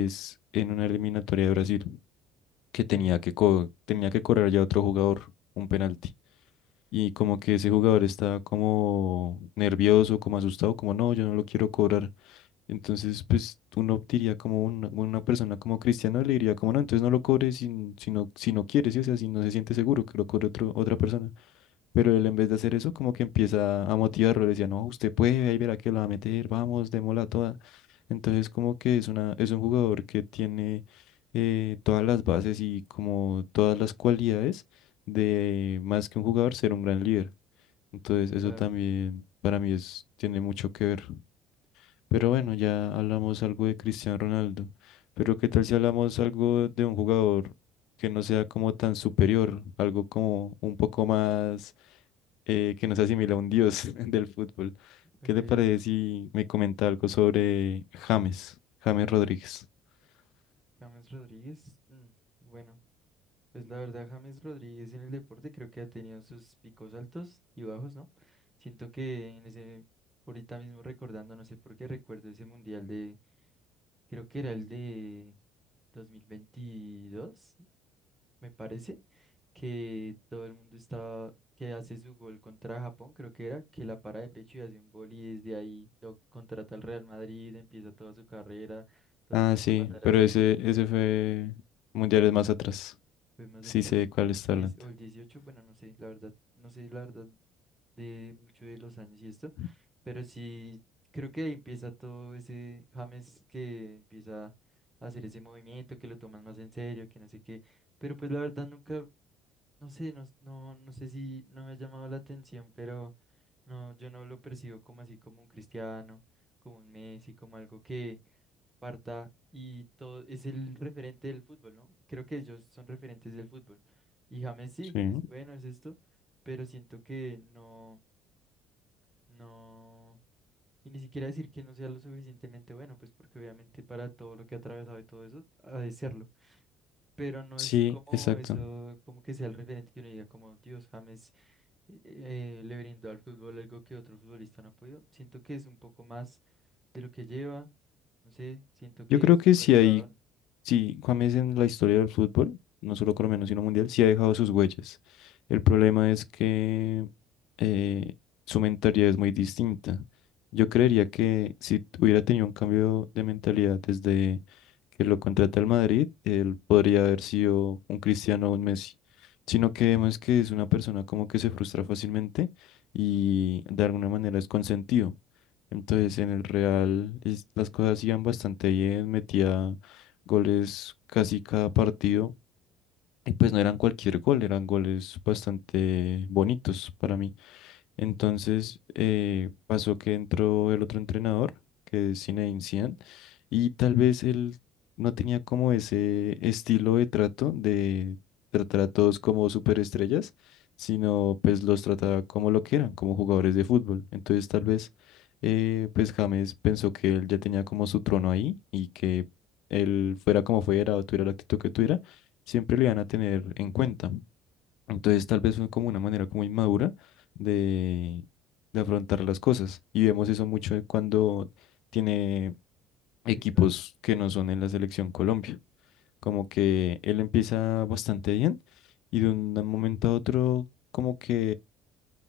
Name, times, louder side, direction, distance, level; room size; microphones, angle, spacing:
voice 1, 0.0-2.0 2.7-5.3 5.6-6.0 6.9-12.4 12.7-21.3 21.9-27.6 28.1-30.8 31.3-34.6 35.1-37.3 38.0-41.2 42.1-44.7 45.2-47.5 48.0-51.7 52.5-54.7 55.3-58.5 58.8-59.6 89.3-91.5 91.9-92.9 93.6-94.7 99.6-99.7 124.9-125.2 137.6-138.6 149.1-150.0 150.7-152.6 152.8-157.1 157.6-158.1 158.5-160.0 160.5-164.4 165.0-168.9 169.5-172.5 172.9-175.1 175.7-182.3 183.3-191.5 191.9-194.6 195.0-198.2 198.5-200.3 200.8-204.9 205.4-209.2 209.7-212.1 212.5-214.2 214.9-216.9 217.4-218.2 218.7-221.5 221.9-222.5 223.3-225.6 226.3-228.6 229.1-230.7 230.9-231.5, left 12 dB, 75° left, 0.3 m, -26 dB
voice 2, 55.2-55.6 60.8-62.1 62.4-62.8 63.5-69.8 70.3-73.2 74.1-75.3 75.9-77.5 78.4-81.3 81.6-89.0 89.3-89.5 89.9-90.3 93.4-94.0 94.6-96.3 96.6-97.3 98.0-99.8 100.1-100.8 101.1-104.5 105.0-109.1 109.8-113.1 113.7-116.2 116.6-118.2 118.8-123.8 124.3-125.9 126.5-128.0 129.3-130.2 130.8-133.1 133.3-136.6 137.2-141.6 141.9-146.4 146.9-147.7 148.2-149.3 149.6-150.1 177.6-177.8 223.3-223.7, right 1 dB, 15° right, 0.9 m, -43 dB
4.0 x 3.8 x 2.2 m
cardioid pair, 125°, 0 cm